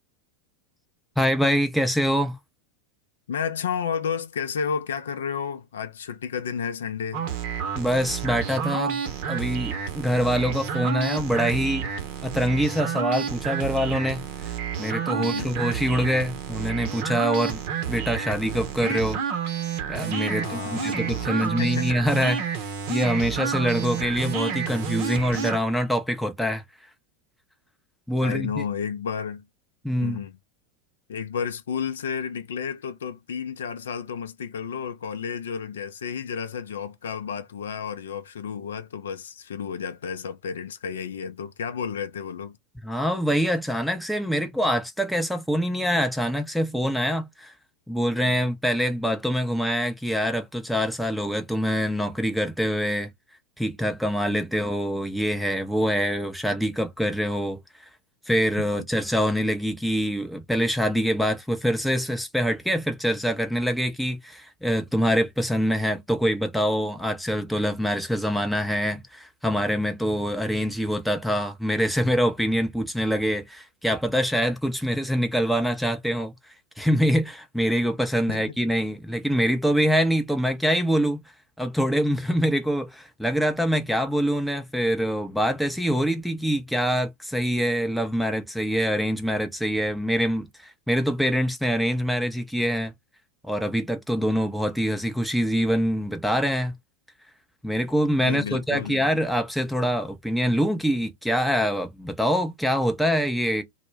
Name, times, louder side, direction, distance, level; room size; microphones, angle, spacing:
voice 1, 1.2-2.4 7.7-9.0 9.3-11.9 12.2-14.5 14.8-17.6 17.9-19.2 19.9-26.6 28.1-28.6 29.8-30.2 42.8-47.5 47.9-53.1 53.6-57.9 58.3-81.2 81.6-92.9 93.4-96.7 97.6-103.6, equal, ahead, 0.5 m, -25 dB
voice 2, 3.3-7.2 15.1-15.6 20.4-21.9 28.2-29.5 30.0-30.4 31.1-42.6 54.3-54.4 58.6-58.7 78.3-78.5 98.2-99.1, left 7 dB, 65° left, 0.5 m, -32 dB
sound 1, 7.1-25.6, right 7 dB, 50° right, 0.7 m, -30 dB
2.1 x 2.1 x 3.2 m
figure-of-eight pair, 85°, 0 cm